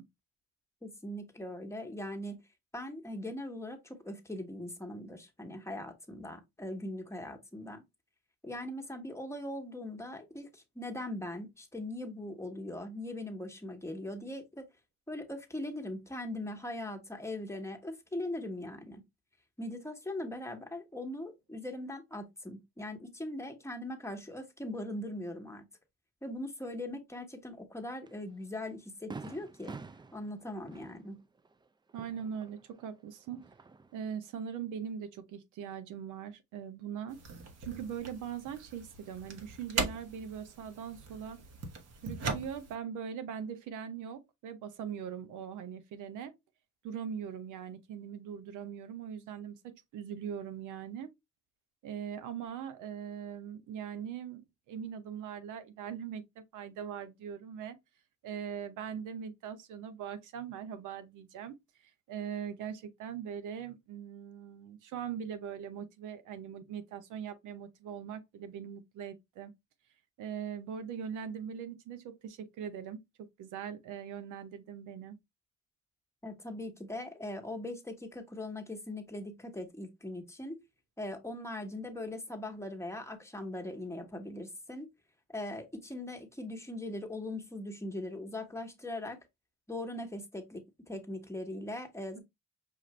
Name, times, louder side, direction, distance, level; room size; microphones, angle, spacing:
voice 1, 0.8-2.4 2.7-7.8 8.4-14.7 15.1-19.0 19.6-25.6 26.2-29.8 30.1-31.2 76.2-80.6 81.0-84.9 85.3-89.2 89.7-92.2, left 1 dB, 10° left, 1.2 m, -40 dB
Fireworks, 28.1-28.2 28.6-28.7 29.1-32.9 33.2-34.0, right 4 dB, 15° right, 0.3 m, -48 dB
voice 2, 31.9-33.5 33.9-37.2 37.6-41.4 42.0-46.3 46.8-51.1 51.8-57.8 58.2-61.5 61.8-69.5 70.2-75.2, right 8 dB, 90° right, 0.7 m, -41 dB
sound 1, 37.1-42.7, right 4 dB, 55° right, 1.2 m, -40 dB
5.8 x 2.5 x 3.1 m
cardioid pair, 90°, 30 cm